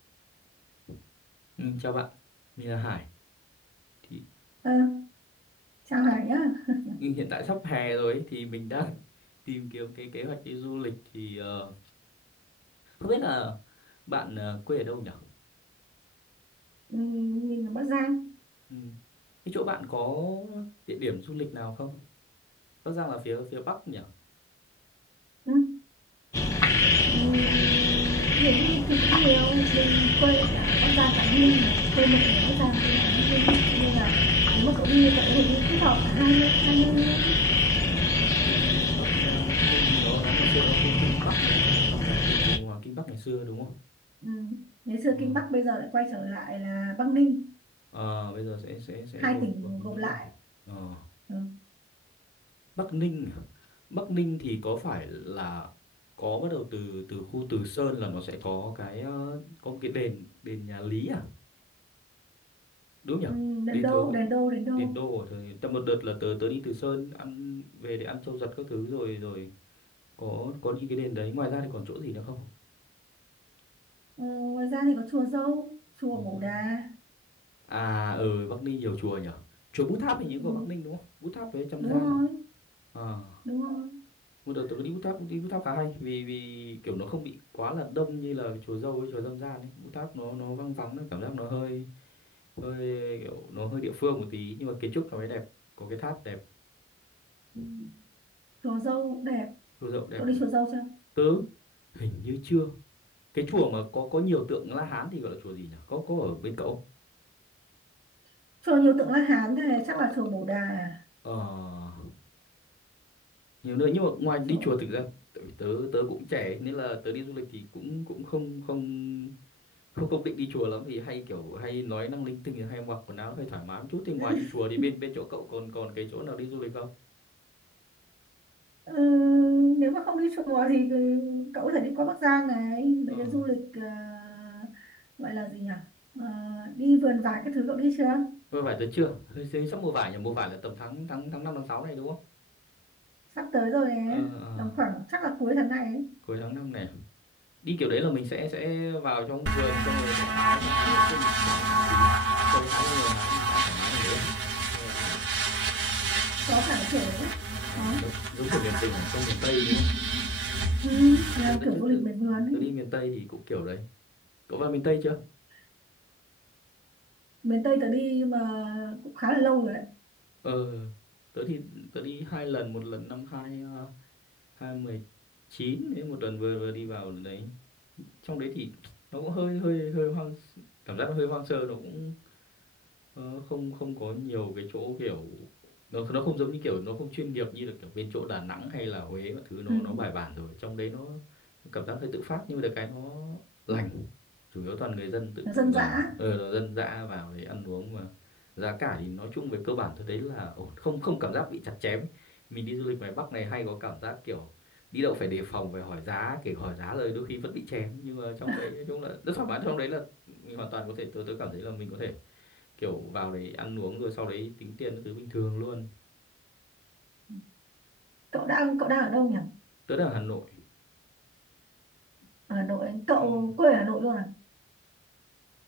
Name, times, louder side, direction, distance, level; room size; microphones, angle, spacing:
voice 1, 1.6-2.0 2.6-3.0 4.1-4.2 7.0-9.0 9.5-11.7 13.0-13.5 14.1-15.2 18.7-19.0 19.5-22.0 22.8-24.1 34.0-34.5 37.8-38.1 38.4-43.8 45.1-45.4 47.9-49.5 49.8-50.2 50.7-51.0 52.8-53.4 53.9-55.7 56.2-61.3 63.0-63.4 63.7-64.1 64.8-69.5 70.2-72.5 76.1-76.6 77.7-79.4 79.7-82.2 82.9-83.4 84.5-91.9 92.6-95.4 95.8-96.4 97.5-97.7 99.8-100.2 101.2-101.5 101.9-102.7 103.3-106.8 111.2-112.2 113.6-115.1 115.3-119.3 119.9-126.9 133.1-133.4 138.5-142.2 144.1-144.8 146.3-147.0 147.6-152.1 152.5-154.3 154.7-155.2 157.7-159.9 161.4-162.0 162.5-163.9 164.5-165.3 170.4-170.9 171.3-173.9 174.6-175.0 175.5-177.5 178.2-178.7 179.1-180.4 180.9-182.1 183.2-185.5 185.9-191.2 191.7-193.4 193.7-194.1 194.5-198.1 198.6-204.5 204.9-212.1 212.8-215.9 219.9-220.4 223.2-223.4, left 2 dB, 55° left, 0.7 m, -33 dB
voice 2, 4.6-5.1 5.9-7.0 16.9-18.3 25.5-25.8 27.1-34.3 34.5-37.4 44.2-47.5 49.2-50.3 51.3-51.6 63.3-65.0 74.2-77.0 80.5-80.7 81.8-82.4 83.5-84.0 97.5-98.0 98.6-99.5 100.2-101.0 108.6-111.0 114.5-114.7 124.2-124.5 124.8-124.9 128.9-135.9 136.2-138.4 143.4-146.2 156.5-157.4 157.8-158.1 160.8-162.7 167.4-169.9 189.7-190.1 193.7-193.8 195.5-196.2 208.4-208.7 217.3-217.4 218.3-219.6 222.5-224.4, right 1 dB, 35° right, 0.5 m, -26 dB
sound 1, 26.3-42.6, left 3 dB, 15° left, 0.4 m, -24 dB
sound 2, 149.5-161.6, right 2 dB, 80° right, 0.7 m, -27 dB
4.6 x 2.0 x 3.2 m
head